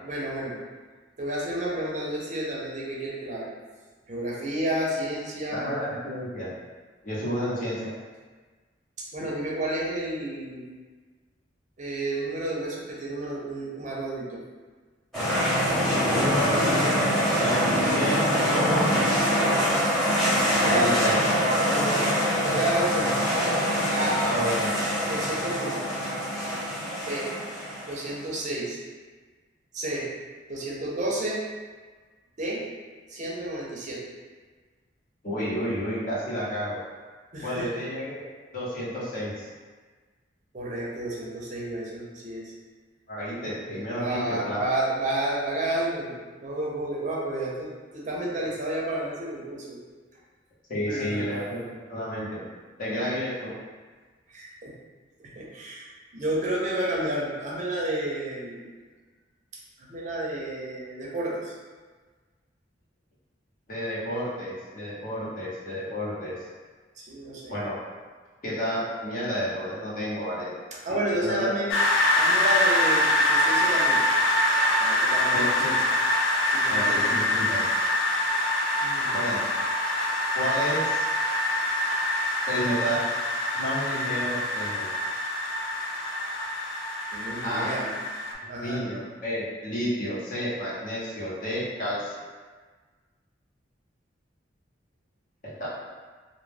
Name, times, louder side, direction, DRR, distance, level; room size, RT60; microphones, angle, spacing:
voice 1, 0.0-0.6 1.2-3.5 4.1-5.8 9.1-10.7 11.8-14.4 20.6-21.0 22.4-23.3 23.9-24.2 25.1-25.8 27.1-27.3 27.9-28.8 29.7-30.1 30.5-31.4 32.4-32.6 33.1-34.0 37.3-37.7 40.5-42.5 43.9-49.8 50.8-51.3 54.3-54.7 55.2-58.7 59.8-61.5 67.0-67.6 70.8-71.7 72.2-74.0 74.8-75.8 76.5-77.2 78.8-79.1 87.1-87.9 88.5-88.8, right 1 dB, 40° right, -4 dB, 0.5 m, -31 dB
voice 2, 5.5-6.5 7.0-7.9 16.1-19.1 20.6-22.1 24.2-24.7 35.2-36.8 37.4-38.2 38.5-39.5 43.1-44.7 50.7-52.4 52.8-53.5 63.7-66.3 67.5-67.8 68.4-70.6 70.9-71.5 75.3-75.7 76.7-77.7 79.1-79.4 80.3-81.1 82.5-83.1 83.5-84.9 87.4-87.7 88.6-92.1 95.4-95.7, equal, 50° left, -8 dB, 0.8 m, -31 dB
sound 1, 15.1-28.2, equal, ahead, 0.8 m, -24 dB
sound 2, 71.7-88.3, left 1 dB, 85° left, 0.4 m, -25 dB
2.2 x 2.1 x 3.3 m, 1.4 s
head